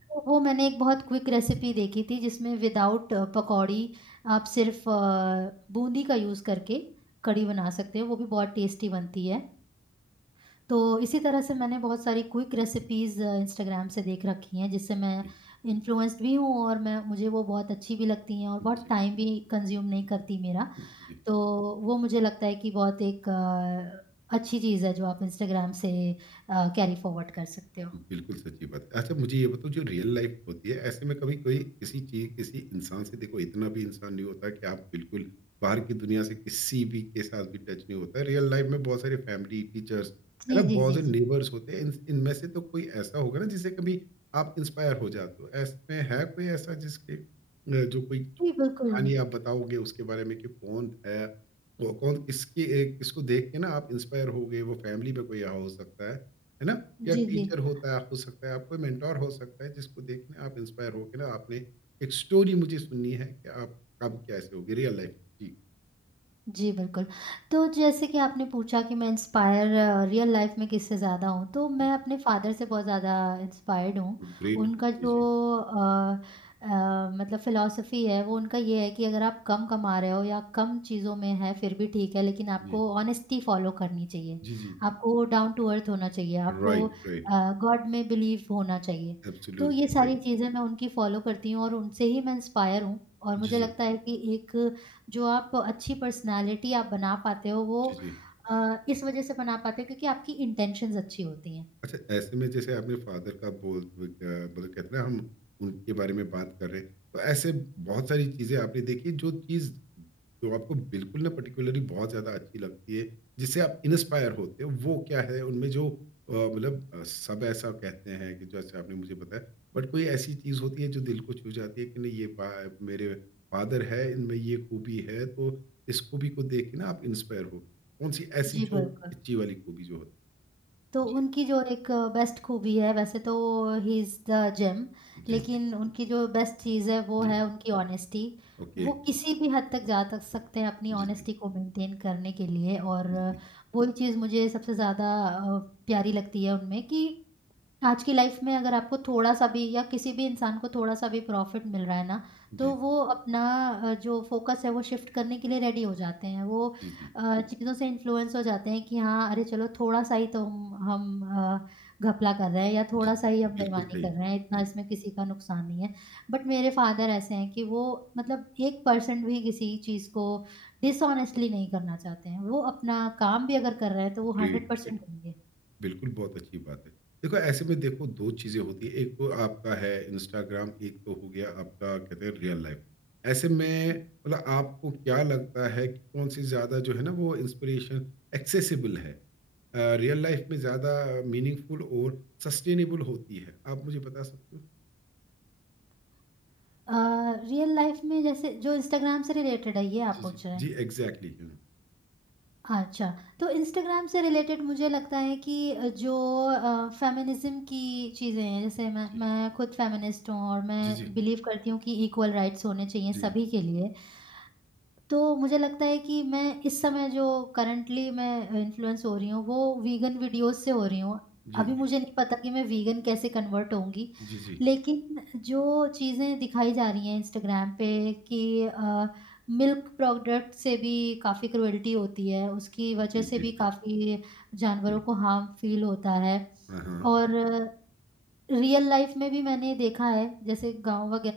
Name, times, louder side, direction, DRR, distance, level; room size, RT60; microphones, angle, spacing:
voice 1, 0.1-6.8 7.2-9.4 10.7-24.0 24.3-27.9 40.5-41.0 48.4-49.1 57.1-57.5 66.5-86.9 87.3-89.2 89.6-101.6 128.5-129.1 130.9-138.3 138.8-145.6 145.9-147.1 147.8-164.9 165.2-175.3 196.9-200.6 202.6-203.1 203.4-214.5 215.1-221.2 221.5-236.4 237.0-237.7 238.5-241.3, right 2 dB, 25° right, 10 dB, 0.5 m, -28 dB
voice 2, 27.9-35.3 35.6-40.1 40.5-44.0 44.3-47.2 47.7-48.2 48.9-51.3 51.8-56.2 56.6-56.8 57.0-61.6 62.0-63.7 64.0-65.1 65.4-65.5 71.8-71.9 74.2-74.6 75.0-75.1 82.6-82.8 84.4-84.8 86.5-87.2 89.2-89.7 90.0-90.1 93.4-93.7 97.8-98.1 101.8-105.2 105.6-106.8 107.1-109.7 110.0-110.1 110.4-113.1 113.4-115.9 116.3-119.4 119.7-123.2 123.5-125.5 125.9-127.6 128.0-128.9 129.2-130.0 135.2-135.4 137.2-137.4 138.6-138.9 140.9-141.1 152.5-152.7 156.8-156.9 162.9-163.1 163.6-164.1 164.5-164.6 174.4-174.6 175.8-176.8 177.2-182.8 183.2-184.0 184.2-188.0 188.3-189.1 189.7-192.1 192.4-194.6 200.1-201.6 210.8-211.1 213.1-213.3 221.5-221.7 224.2-224.6 233.2-233.4 234.9-235.0 236.7-237.1, right 4 dB, 70° right, 14 dB, 0.6 m, -31 dB
9.1 x 5.0 x 5.3 m, 0.39 s
head